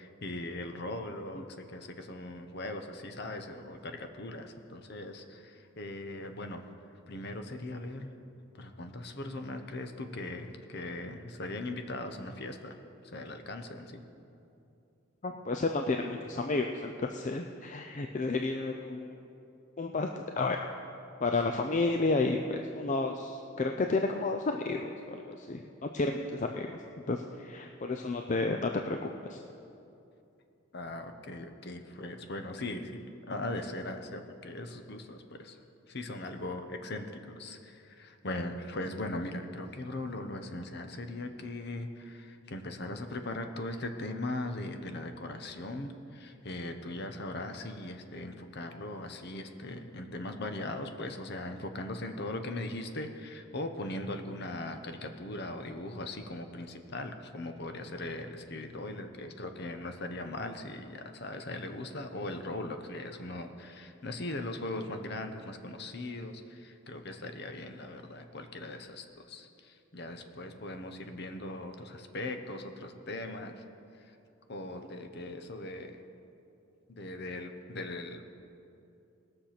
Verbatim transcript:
Y el rol, sé que, sé que son juegos así, ¿sabes? O caricaturas. Entonces, eh, bueno, primero sería ver para cuántas personas crees tú que, que estarían invitados a una fiesta, o sea, el alcance en sí. No, pues él no tiene muchos amigos, entonces sería un, un pastel. A ver, para la familia y pues unos, creo que tiene como dos amigos o algo así. No tiene muchos amigos, entonces por eso no te, no te preocupes. Ah, ok, ok, pues bueno, sí, sí, ha de ser, ha de ser, porque esos gustos, pues, sí son algo excéntricos. Bueno, pues bueno, mira, creo que, bro, lo, lo esencial sería que, que empezaras a preparar todo este tema de, de la decoración. Eh, tú ya sabrás si este, enfocarlo así este, en temas variados, pues, o sea, enfocándose en todo lo que me dijiste, o poniendo alguna caricatura o dibujo así como principal, como podría ser el Skibidi Toilet, que creo que no estaría mal si ya sabes, a él le gusta, o el Roblox, que es uno así de los juegos más grandes, más conocidos. Creo que estaría bien, la verdad, cualquiera de esas dos. Ya después podemos ir viendo otros aspectos, otros temas, o de que eso de, de- del, del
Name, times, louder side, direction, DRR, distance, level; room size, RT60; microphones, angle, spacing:
voice 1, 0.0-6.6 7.1-8.1 8.5-12.8 13.1-14.0 30.7-35.6 35.9-73.6 74.5-76.0 76.9-78.2, left 2 dB, 55° left, 6 dB, 0.9 m, -39 dB
voice 2, 15.2-19.1 19.8-20.6 21.2-26.7 27.1-29.4, left 3 dB, 35° left, 4 dB, 0.5 m, -31 dB
19.5 x 6.8 x 5.9 m, 2.7 s
head